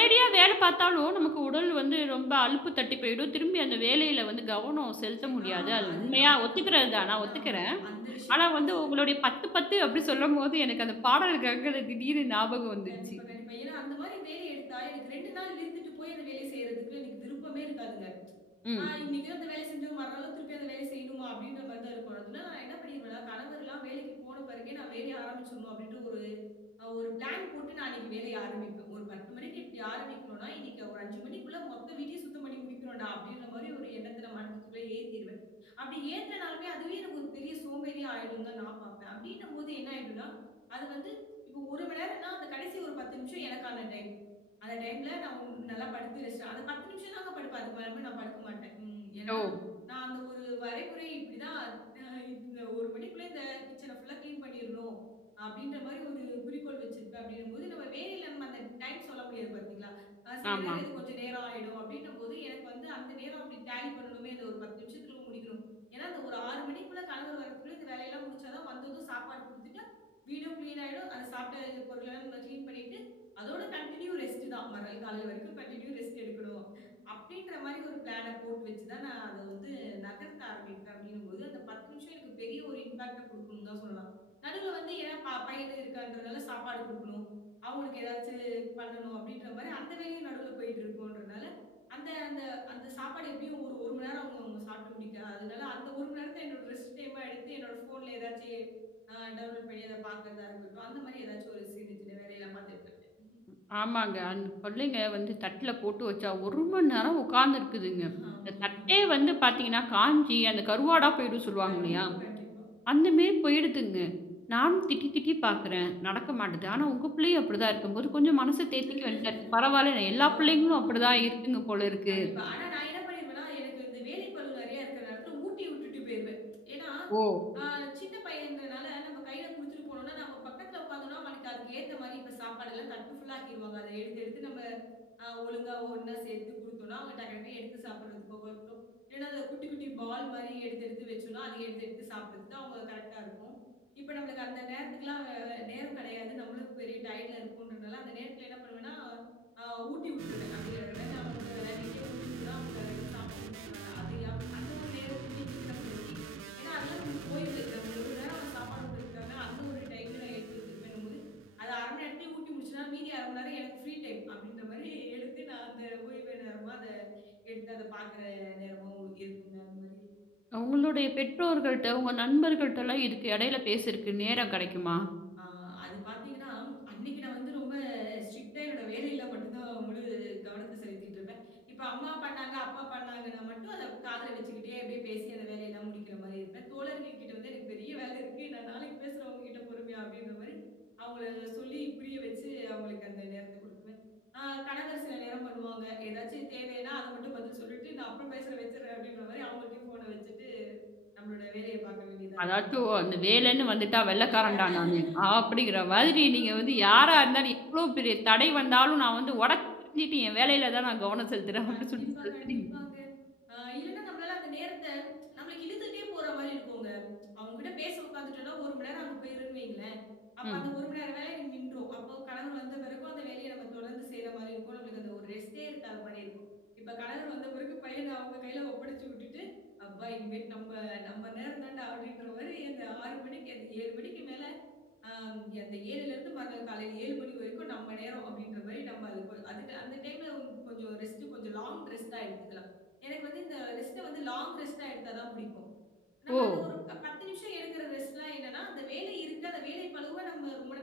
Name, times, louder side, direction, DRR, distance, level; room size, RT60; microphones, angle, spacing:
voice 1, 0.0-7.8 8.3-13.2 18.6-18.9 49.3-49.6 60.4-60.8 103.7-108.1 108.6-112.1 112.9-114.1 114.5-122.3 127.1-127.4 170.5-175.1 202.4-209.6 209.9-212.1 212.4-212.7 220.4-220.6 246.3-246.7, left 1 dB, 10° left, 7 dB, 0.3 m, -28 dB
voice 2, 5.2-6.6 7.2-8.9 9.9-10.5 12.9-18.2 18.8-26.4 26.8-35.3 35.6-40.3 40.7-41.2 41.5-44.1 44.6-49.5 49.9-55.0 55.4-65.6 65.9-69.8 70.2-73.0 73.4-84.0 84.4-87.2 87.6-91.5 91.9-98.7 99.1-102.8 103.2-103.4 108.0-108.9 111.6-112.6 118.5-119.7 120.2-121.2 122.1-126.4 126.7-127.1 127.5-134.8 135.2-138.8 139.1-143.5 144.0-149.2 149.6-156.2 156.6-161.2 161.6-170.1 175.4-190.5 191.0-193.9 194.3-200.8 201.2-202.5 204.2-205.3 206.3-207.0 209.3-209.5 211.7-213.1 213.5-217.1 217.3-220.0 220.4-226.3 226.8-229.5 229.8-234.6 235.0-242.6 243.0-245.6 246.2-250.8, left 1 dB, 65° left, -3 dB, 1.9 m, -42 dB
sound 1, 150.2-161.7, right 5 dB, 75° right, 0.3 m, -43 dB
8.5 x 4.2 x 3.1 m, 1.3 s
head